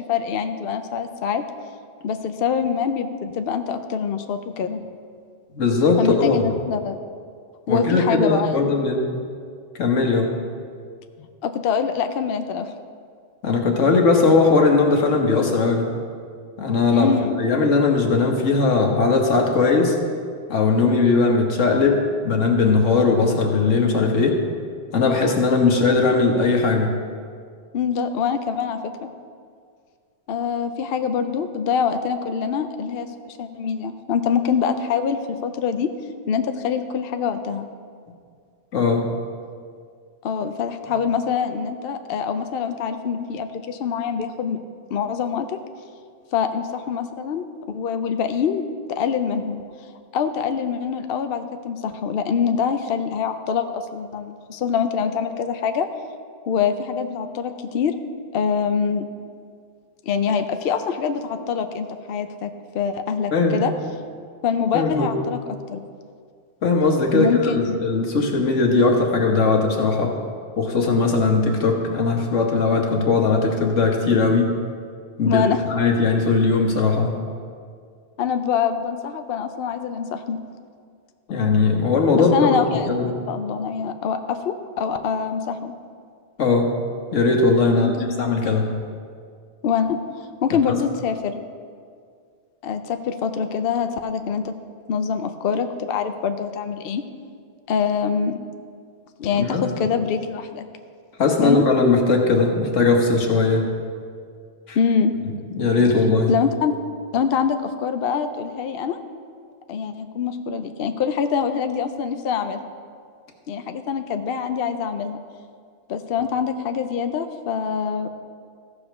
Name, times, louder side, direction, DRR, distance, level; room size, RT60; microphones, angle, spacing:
voice 1, 0.0-1.4 2.0-4.8 6.0-6.9 7.7-8.6 11.4-12.7 16.9-17.4 27.7-29.1 30.3-35.9 36.3-37.7 40.2-44.6 44.9-45.6 46.3-49.6 50.1-55.9 56.5-58.0 58.3-59.1 60.0-63.7 64.4-65.8 67.1-67.8 75.2-75.6 78.2-80.4 81.3-81.4 82.1-85.7 87.7-88.4 89.6-90.0 90.4-91.4 92.6-94.5 94.9-97.0 97.7-98.4 99.2-100.7 101.4-101.6 104.7-105.1 106.3-106.8 107.1-109.0 109.7-112.6 113.5-115.2 115.9-118.1, left 6 dB, 60° left, 8 dB, 0.7 m, -24 dB
voice 2, 5.5-6.4 7.7-9.0 9.8-10.3 13.4-15.9 16.6-17.1 17.4-20.0 20.5-24.4 24.9-26.9 38.7-39.0 63.3-63.6 64.7-65.1 66.6-70.1 70.6-74.5 75.2-75.4 75.7-77.1 81.3-83.2 86.4-86.7 87.1-88.7 90.7-90.8 99.3-99.7 101.2-103.6 104.7-104.8 105.6-106.3, left 4 dB, 90° left, 1 dB, 1.6 m, -19 dB
14.5 x 5.0 x 6.1 m, 2.1 s
omnidirectional pair, 1.2 m